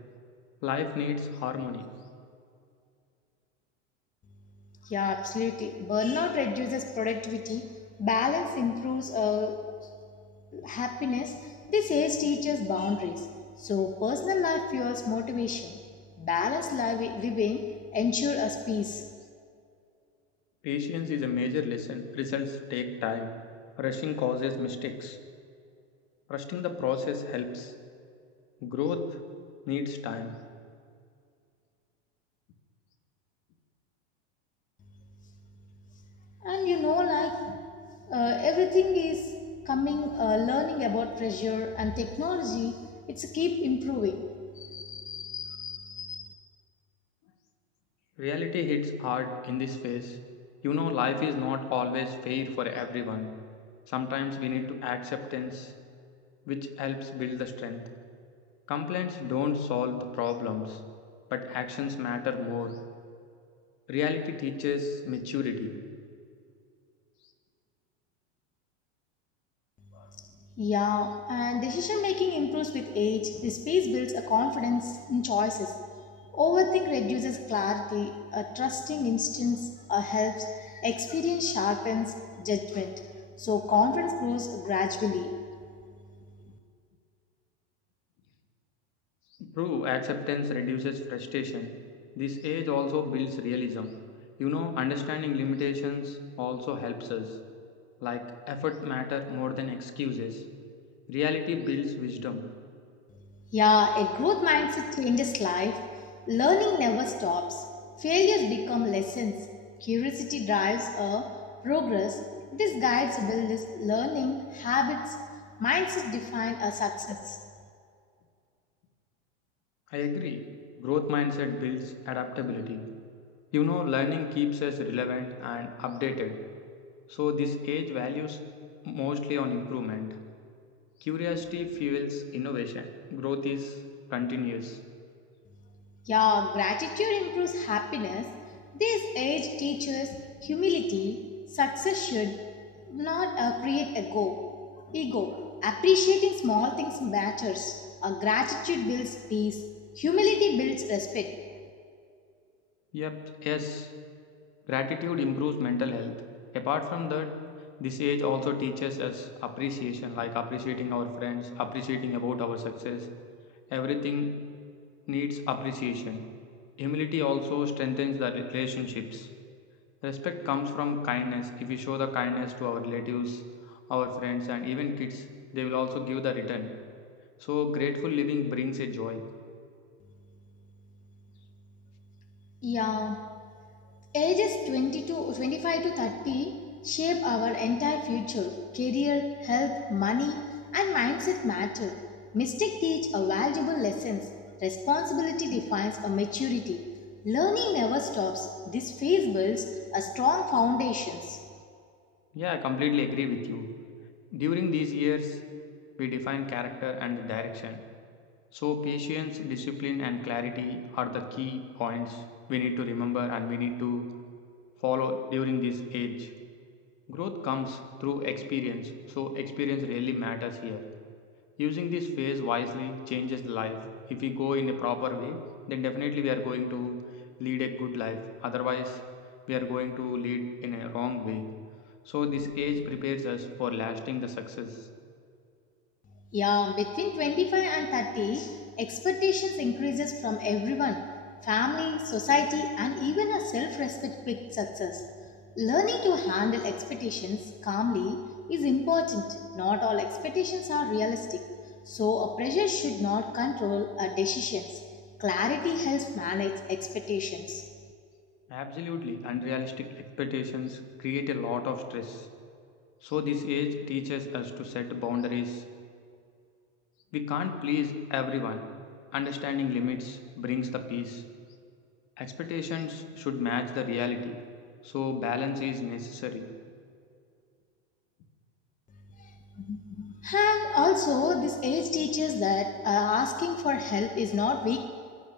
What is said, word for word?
Life needs harmony. Yeah, absolutely. Burnout reduces productivity, balance improves uh, happiness. This age teaches boundaries. So, personal life fuels motivation. Balanced li- living ensures us peace. Patience is a major lesson. Results take time. Rushing causes mistakes. Trusting the process helps. Growth needs time. And you know, like uh, everything is coming, uh, learning about pressure and technology, it's keep improving. Reality hits hard in this phase. You know, life is not always fair for everyone. Sometimes we need to acceptance, which helps build the strength. Complaints don't solve the problems, but actions matter more. Reality teaches maturity. Yeah, and decision making improves with age. The space builds a confidence in choices. Overthink reduces clarity. A trusting instance uh, helps. Experience sharpens judgment. So confidence grows gradually. True acceptance reduces frustration. This age also builds realism. You know, understanding limitations also helps us. Like effort matter more than excuses. Reality builds wisdom. Yeah, a growth mindset changes life. Learning never stops. Failures become lessons. Curiosity drives a progress. This guides builds learning habits. Mindset define a success. I agree. Growth mindset builds adaptability. You know, learning keeps us relevant and updated. So, this age values mostly on improvement. Curiosity fuels innovation. Growth is continuous. Yeah, gratitude improves happiness. This age teaches humility. Success should not uh, create ego. Ego. Appreciating small things matters. A gratitude builds peace. Humility builds respect. Yep, yes. Gratitude improves mental health. Apart from that, this age also teaches us appreciation, like appreciating our friends, appreciating about our success. Everything needs appreciation. Humility also strengthens the relationships. Respect comes from kindness. If we show the kindness to our relatives, our friends, and even kids, they will also give the return. So, grateful living brings a joy. Yeah. Ages twenty to twenty-five to thirty shape our entire future. Career, health, money, and mindset matter. Mistakes teach a valuable lessons. Responsibility defines a maturity. Learning never stops. This phase builds a strong foundations. Yeah, I completely agree with you. During these years, we define character and the direction. So, patience, discipline, and clarity are the key points we need to remember and we need to follow during this age. Growth comes through experience, so, experience really matters here. Using this phase wisely changes the life. If we go in a proper way, then definitely we are going to lead a good life. Otherwise, we are going to lead in a wrong way. So, this age prepares us for lasting the success. Yeah, between twenty-five and thirty, expectations increases from everyone, family, society, and even a self-respect with success. Learning to handle expectations calmly is important. Not all expectations are realistic, so a pressure should not control our decisions. Clarity helps manage expectations. Absolutely, unrealistic expectations create a lot of stress. So, this age teaches us to set boundaries. We can't please everyone. Understanding limits brings the peace. Expectations should match the reality. So, balance is necessary. And also, this age teaches that uh, asking for help is not weak.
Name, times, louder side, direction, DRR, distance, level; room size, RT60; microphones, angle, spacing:
voice 1, 0.6-1.8 20.6-23.3 23.8-25.2 26.3-27.7 28.6-29.2 29.7-30.3 48.2-50.2 50.6-53.3 53.9-55.7 56.5-57.8 58.7-60.8 61.3-62.8 63.9-65.8 69.9-70.1 89.4-91.7 92.1-93.9 94.4-97.4 98.0-100.4 101.1-102.4 110.5-110.6 119.9-120.5 120.8-122.8 123.5-126.4 127.1-128.4 128.8-130.2 131.0-133.8 134.1-134.8 152.9-153.9 154.7-156.1 156.5-157.3 157.8-163.1 163.7-164.4 165.1-166.2 166.8-169.3 170.0-175.3 175.5-176.7 177.4-179.2 202.3-203.7 204.3-205.4 206.0-207.8 208.5-214.1 214.8-216.3 217.1-220.8 221.6-223.8 224.1-225.4 225.7-227.0 227.4-229.0 229.5-231.4 232.0-234.9 258.5-262.3 263.0-265.6 267.1-268.6 269.1-271.2 272.2-274.4 274.8-276.5, left 7 dB, 55° left, 8 dB, 3.3 m, -31 dB
voice 2, 4.8-7.6 8.0-9.8 10.5-13.3 13.6-15.8 16.2-17.6 17.9-19.0 36.4-37.6 38.1-39.3 39.7-42.7 43.2-44.2 44.6-46.3 70.6-75.7 76.3-82.9 83.4-85.3 103.5-105.8 106.3-107.6 108.0-109.3 109.8-111.3 111.6-112.2 112.5-115.2 115.6-117.4 136.1-138.3 138.7-140.1 140.4-141.2 141.5-142.4 142.8-144.4 144.9-145.3 145.6-149.6 150.0-151.3 182.6-183.2 184.1-186.5 186.8-190.4 190.7-191.9 192.3-194.3 194.6-196.8 197.2-199.7 199.9-201.4 236.3-241.0 241.4-245.0 245.6-248.2 248.5-251.4 251.9-254.8 255.2-257.6 279.2-279.3 279.7-284.8, left 6 dB, 25° left, 7 dB, 2.1 m, -28 dB
27.0 x 21.0 x 9.4 m, 2.3 s
supercardioid pair, 120°, 34 cm